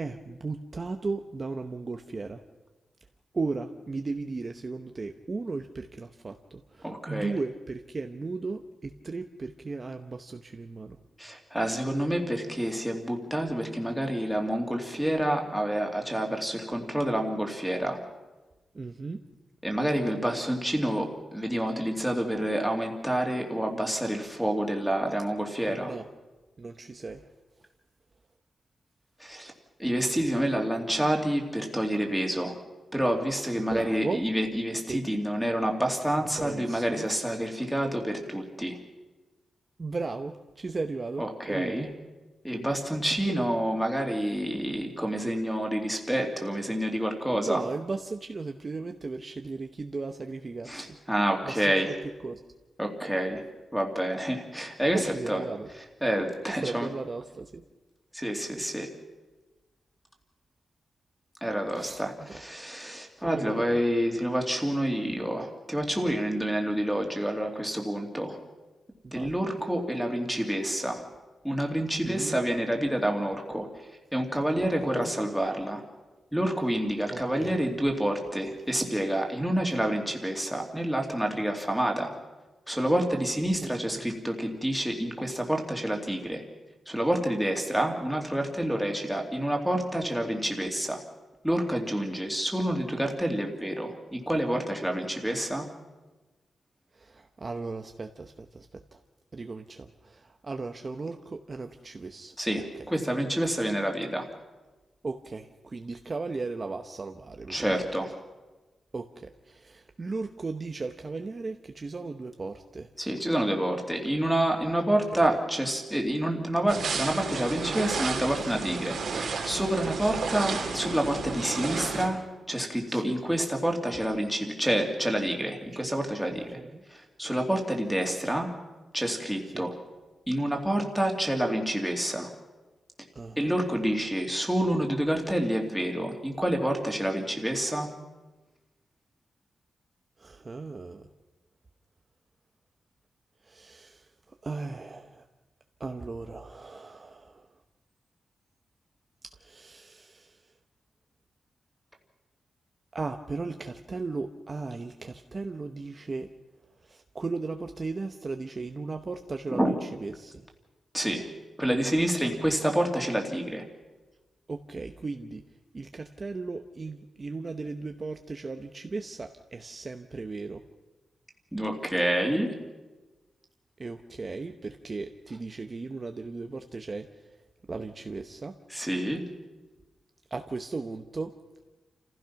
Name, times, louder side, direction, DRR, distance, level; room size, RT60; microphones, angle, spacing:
voice 1, 0.0-2.4 3.3-11.0 18.7-19.2 25.7-26.0 26.6-27.3 33.6-34.2 34.9-35.0 36.4-37.1 39.8-41.9 47.3-51.0 51.4-52.4 54.9-55.7 56.6-57.6 61.7-62.4 63.2-63.7 69.0-69.3 72.0-72.4 74.6-75.1 77.1-77.5 84.0-84.2 96.9-99.0 99.3-102.3 102.7-102.9 105.0-107.8 108.9-112.9 115.1-115.2 119.8-120.3 122.9-123.2 126.6-126.8 129.5-129.7 133.1-133.5 140.2-141.1 143.4-145.3 145.8-147.5 149.2-150.5 152.9-156.3 156.8-160.5 164.5-170.6 173.8-177.4 177.7-178.5 180.3-181.3, right 3 dB, 35° right, 6 dB, 0.8 m, -36 dB
voice 2, 6.8-7.3 11.2-18.0 19.6-25.9 29.2-29.5 29.8-32.6 32.9-38.8 41.2-41.9 42.4-47.6 50.7-51.9 52.8-53.4 53.7-55.4 56.0-56.9 58.1-58.9 61.4-68.4 69.1-71.0 71.4-73.9 74.1-75.8 76.3-82.1 82.7-86.4 86.9-91.0 91.4-95.7 102.4-104.3 107.5-108.1 113.0-126.6 126.9-128.5 128.9-129.7 130.3-132.3 133.4-137.9 159.5-159.7 160.9-161.2 161.6-163.6 171.5-172.5 178.7-179.2, right 1 dB, ahead, 1 dB, 2.8 m, -28 dB
sound 1, 116.7-122.1, right 5 dB, 75° right, 3.2 m, -32 dB
28.5 x 15.5 x 5.9 m, 1.2 s
wide cardioid pair, 125°, 0 cm